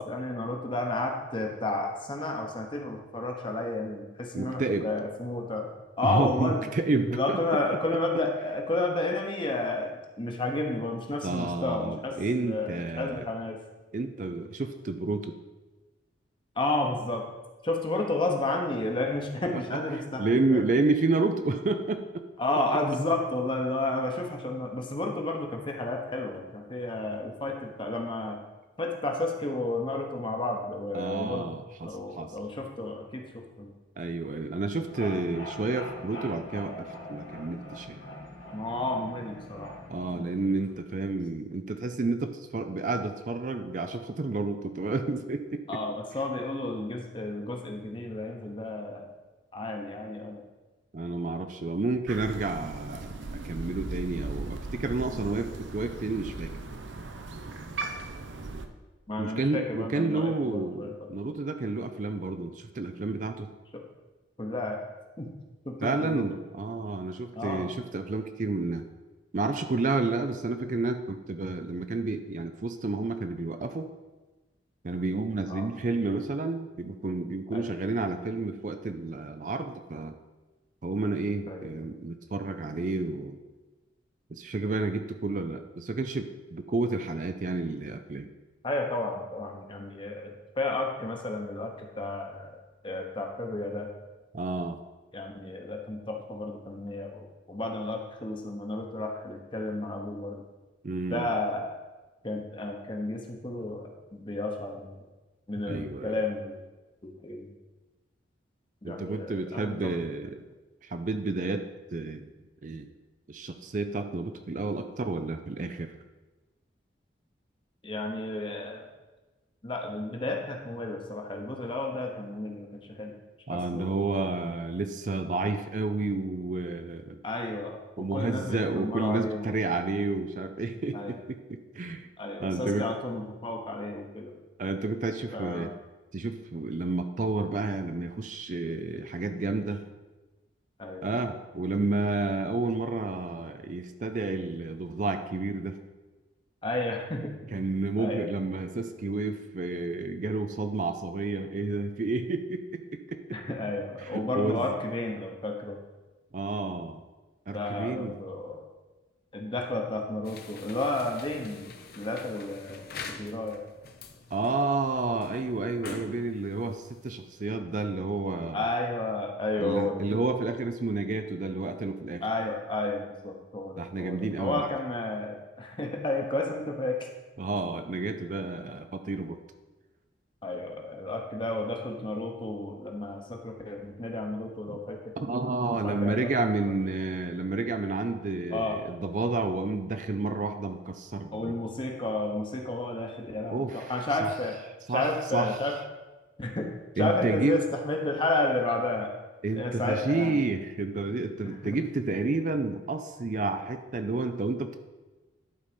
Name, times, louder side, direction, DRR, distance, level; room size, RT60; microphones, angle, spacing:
voice 1, 0.0-5.7 6.0-6.7 7.1-12.1 12.4-13.6 16.6-17.2 17.6-20.6 22.4-28.4 28.8-31.5 31.8-33.7 38.5-39.7 45.7-49.0 49.5-50.4 59.1-60.9 63.7-63.8 64.4-64.8 65.2-65.3 65.6-66.3 67.3-67.7 75.5-75.7 77.5-77.7 81.5-81.7 88.6-92.5 92.8-93.9 95.1-100.4 101.1-101.7 102.2-105.0 105.5-106.6 107.0-107.5 108.8-109.9 117.8-118.9 119.6-123.1 123.5-123.9 127.2-127.8 128.1-129.6 130.9-131.2 132.2-134.3 135.3-135.7 140.8-141.1 146.6-147.4 148.0-148.3 153.3-155.8 157.5-158.6 159.3-161.7 162.0-163.6 168.5-170.0 172.2-177.1 180.4-185.0 185.8-186.3 188.5-188.8 191.3-194.5 194.9-195.8 196.4-196.7 197.0-199.1 199.6-200.4 201.6-201.8, left 2 dB, 25° left, 2 dB, 1.0 m, -32 dB
voice 2, 4.3-4.9 6.0-7.4 11.2-13.2 13.9-15.3 19.5-19.6 20.2-22.2 30.9-31.9 32.2-32.3 34.0-38.0 39.9-45.8 50.9-56.5 59.2-63.5 65.8-68.9 69.3-73.9 74.8-80.1 80.8-83.4 84.3-88.3 94.3-94.8 100.8-101.3 105.6-106.2 108.8-110.4 110.8-112.3 112.6-112.9 113.3-115.9 123.5-127.2 128.0-132.1 132.4-132.9 134.6-135.7 136.1-139.9 141.0-145.8 147.5-153.4 154.0-154.8 156.3-157.0 157.5-158.2 164.3-168.7 169.6-172.2 173.8-174.7 177.4-179.4 184.7-184.8 185.2-191.6 193.5-193.9 194.2-194.3 194.9-195.6 197.0-197.6 199.4-204.8, right 3 dB, 40° right, 8 dB, 0.4 m, -30 dB
sound 1, 34.7-40.7, equal, 85° left, 2.0 m, -43 dB
Crow, 52.1-58.7, right 3 dB, 80° right, 0.7 m, -38 dB
sound 2, 160.2-167.5, left 4 dB, 55° left, 0.7 m, -45 dB
11.5 x 4.1 x 5.2 m, 1.2 s
head